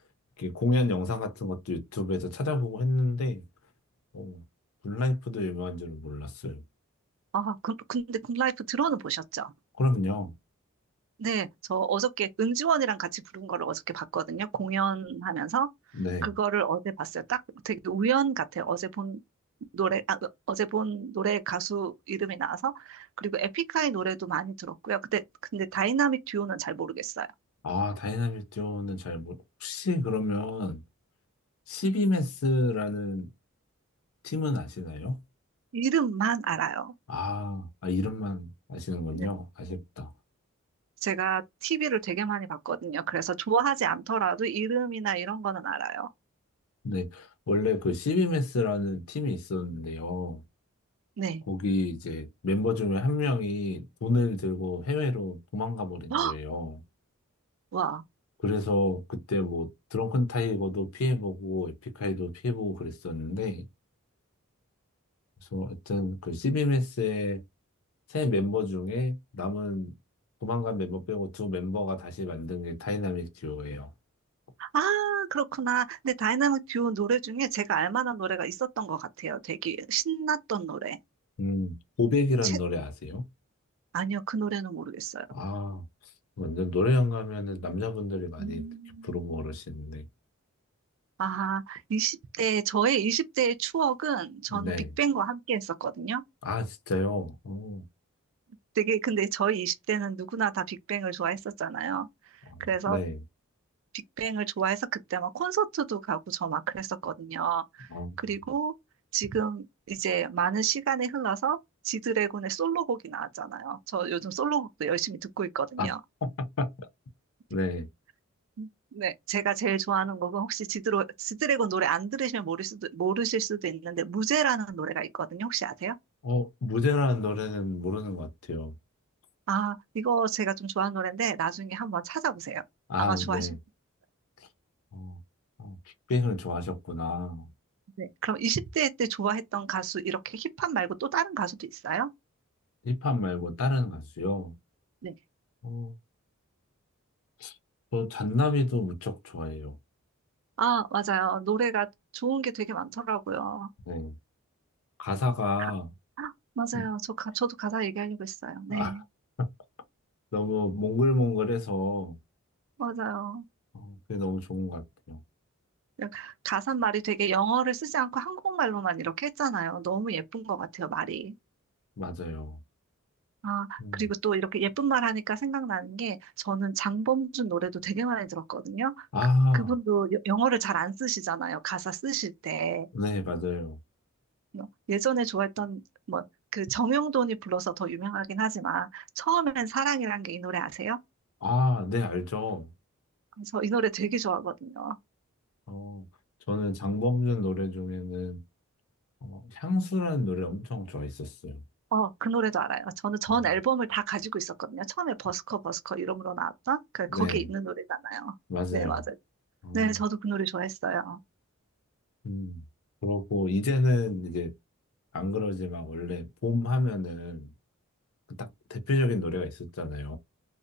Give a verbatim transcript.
이렇게 공연 영상 같은 것도 유튜브에서 찾아보고 했는데 어, 굿라이프도 유명한 줄은 몰랐어요. 아, 그, 근데 굿라이프 들어는 보셨죠? 그럼요. 네, 저 어저께 은지원이랑 같이 부른 거를 어저께 봤거든요. 공연하면서. 네. 그거를 어제 봤어요. 딱 되게 우연 같아요. 어제 본 노래, 아, 어제 본 노래 가수 이름이 나와서. 그리고 에픽하이 노래도 많이 들었고요. 근데, 근데 다이나믹 듀오는 잘 모르겠어요. 아, 다이나믹 듀오는 잘 모르, 혹시 그러면 시비메스라는 팀은 아시나요? 이름만 알아요. 아, 아, 이름만 네. 아시는군요. 아쉽다. 제가 티비를 되게 많이 봤거든요. 그래서 좋아하지 않더라도 이름이나 이런 거는 알아요. 네, 원래 그 시비메스라는 팀이 있었는데요. 네. 거기 이제 멤버 중에 한 명이 돈을 들고 해외로 도망가 버린 거예요. 와, 그래서 그때 뭐 드렁큰 타이거도 피해보고 에픽하이도 피해보고 그랬었는데, 그래서 하여튼 그 씨비엠에스의 세 멤버 중에 남은 도망간 멤버 빼고 두 멤버가 다시 만든 게 다이나믹 듀오예요. 아, 그렇구나. 근데 다이나믹 듀오 노래 중에 제가 알 만한 노래가 있었던 것 같아요. 되게 신났던 노래. 음, 고백이라는 채, 노래 아세요? 아니요, 그 노래는 모르겠어요. 아, 완전 노래방 가면은 남자분들이 많이 이렇게 음. 부르고 그러시는데, 아, 이십 대, 저의 이십 대의 추억은 저는 네. 빅뱅과 함께 했었거든요. 아, 진짜요? 어, 되게, 근데 저희 이십 대는 누구나 다 빅뱅을 좋아했었잖아요. 그래서 네. 빅뱅을 좋아해서 그때 막 콘서트도 가고 저 막 그랬었거든요. 어, 그리고 지금 이제 많은 시간이 흘러서 지드래곤의 솔로곡이 나왔잖아요. 저 요즘 솔로곡도 열심히 듣고 아, 있거든요. 네. 네, 제가 제일 좋아하는 곡은 혹시 지드로, 지드래곤 노래 안 들으시면 모를 수도, 모르실 수도 있는데 무제라는 노래가 있거든요. 혹시 아세요? 어, 무대라는 노래는 모르는 것 같아요. 아, 이거 제가 좀 좋아하는 노래인데 나중에 한번 찾아보세요. 아마 아, 좋아하실 네. 어, 어, 빅뱅을 좋아하셨구나. 네. 그럼 이십 대 때 좋아했던 가수 이렇게 힙합 말고 또 다른 가수도 있어요? 힙합 말고 다른 가수요. 네. 어, 저 잔나비도 무척 좋아해요. 아, 맞아요. 노래가 좋은 게 되게 많더라고요. 네. 가사가, 음, 맞아요. 저, 가, 저도 가사 얘기하려고 했어요. 네. 아, 너무 몽글몽글해서, 맞아요. 어, 그게 너무 좋은 것 같아요. 가사말이 되게 영어를 쓰지 않고 한국말로만 이렇게 했잖아요. 너무 예쁜 것 같아요, 말이. 맞아요. 아, 그리고 음. 또 이렇게 예쁜 말 하니까 생각나는 게 저는 장범준 노래도 되게 많이 들었거든요. 그, 아, 그분도 여- 영어를 잘 안 쓰시잖아요. 가사 쓰실 때. 네, 맞아요. 뭐 예전에 좋아했던 뭐 그 정용돈이 불러서 더 유명하긴 하지만 처음엔 사랑이란 게 이 노래 아세요? 아, 네, 알죠. 저 이 노래 되게 좋아하거든요. 어, 저는 장범준 노래 중에는 어, 향수라는 노래 엄청 좋아했었어요. 어, 그 노래도 알아요. 저는 전 음, 앨범을 다 가지고 있었거든요. 처음에 버스커 버스커 이름으로 나왔던 그 거기에 네, 있는 노래잖아요. 네, 맞아요. 맞아요. 네, 어, 저도 그 노래 좋아했어요. 음, 그러고 이제는 이제 안 그러지만 원래 봄 하면은 그딱 대표적인 노래가 있었잖아요.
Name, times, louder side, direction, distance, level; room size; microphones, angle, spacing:
voice 1, 0.4-3.4 4.1-4.4 4.8-6.6 9.8-10.3 15.9-16.3 27.6-30.8 31.7-33.3 34.2-35.2 37.1-40.1 46.8-50.4 51.5-56.8 58.4-63.6 65.5-67.4 68.1-69.9 70.4-73.9 81.4-83.2 85.3-85.8 86.4-88.6 89.0-90.1 94.5-94.9 96.4-97.8 102.5-103.2 107.9-108.2 115.8-115.9 116.2-116.7 117.5-117.9 126.2-128.7 132.9-133.6 134.9-135.2 135.6-135.8 136.1-137.5 142.8-144.5 145.6-145.9 147.4-147.5 147.9-149.7 153.9-154.1 155.0-155.9 156.7-156.8 158.7-159.0 159.4-159.5 160.3-162.2 163.7-165.2 172.0-172.6 173.8-174.0 179.1-179.7 182.9-183.8 191.4-192.7 195.7-196.0 196.5-198.4 199.2-201.6 207.1-207.5 208.5-209.0 209.6-210.0 212.2-212.6 213.0-214.5 215.1-217.5 218.4-220.2, left 2 dB, 80° left, 0.6 m, -29 dB
voice 2, 7.3-9.5 11.2-15.7 16.2-19.2 19.7-25.2 25.5-27.3 35.7-36.9 39.1-39.3 41.0-46.1 51.2-51.4 56.1-56.4 57.7-58.0 74.6-81.0 82.4-82.6 83.9-85.3 88.4-89.1 91.2-96.2 98.8-102.1 102.7-103.0 104.2-107.9 108.2-108.7 109.1-111.6 111.8-116.0 118.6-126.0 129.5-132.6 133.0-133.5 138.0-142.1 145.0-145.1 150.6-151.9 152.1-153.7 155.6-155.7 156.2-159.0 162.8-163.4 166.0-171.3 173.4-179.1 179.5-182.9 184.5-185.8 186.1-186.2 186.5-191.0 193.4-195.0 201.9-208.3 208.7-209.2 209.7-211.2, right 7 dB, 60° right, 0.3 m, -29 dB
2.6 x 2.1 x 2.4 m
head